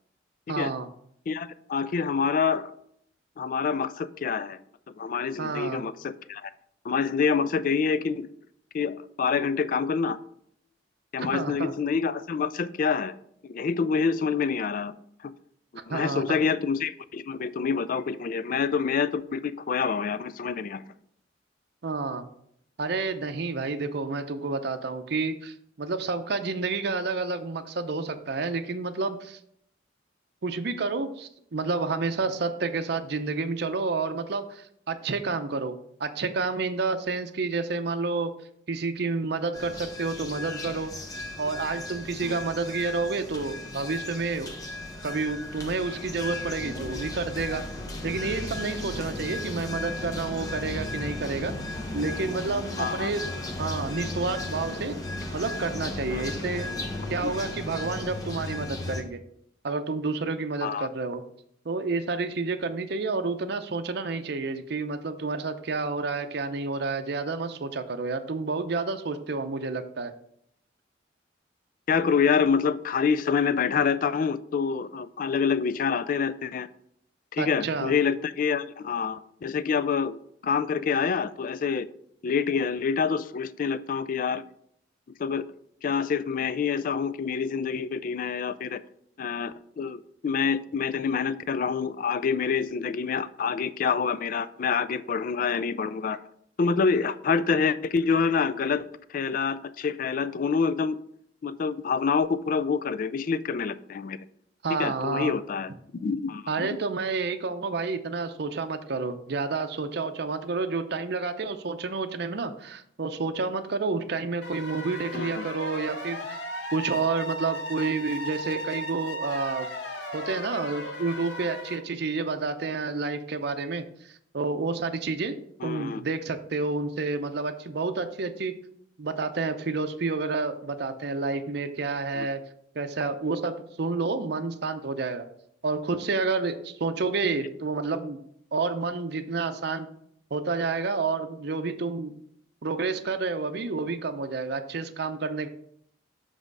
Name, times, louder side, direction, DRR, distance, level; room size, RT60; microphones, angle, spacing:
voice 1, 0.5-0.9 5.4-5.8 11.2-11.7 15.9-16.4 21.8-22.3 22.8-29.4 30.4-38.3 38.7-40.9 41.4-44.5 45.0-47.6 48.0-51.5 51.9-53.3 53.6-55.0 55.3-56.7 57.1-59.2 59.6-61.2 61.6-70.1 77.4-77.9 104.6-105.3 106.5-116.4 116.7-119.7 120.1-125.3 125.6-128.5 129.0-132.4 132.7-135.2 135.6-138.2 138.5-139.9 140.3-142.1 142.6-145.5, right 4 dB, 60° right, 8 dB, 0.6 m, -29 dB
voice 2, 1.3-2.7 3.4-4.6 5.0-6.5 6.8-8.3 8.7-10.2 11.1-13.2 13.4-14.9 15.2-15.3 15.9-20.8 42.2-42.4 52.8-53.1 56.1-56.2 57.2-57.3 60.6-60.9 71.9-76.7 77.3-80.2 80.4-81.9 82.2-84.4 85.2-85.4 85.8-88.8 89.2-96.2 96.6-98.8 99.1-101.0 101.4-104.2 104.8-105.7 106.0-106.7 115.1-115.5 125.6-126.0 132.2-132.3, left 6 dB, 45° left, 14 dB, 0.3 m, -27 dB
Birds traffic bells Rangoon in the morning, 39.5-59.0, left 2 dB, 20° left, 0.9 m, -35 dB
sound 1, 114.4-121.8, equal, 65° left, 1.2 m, -36 dB
7.4 x 3.5 x 5.3 m, 0.69 s
head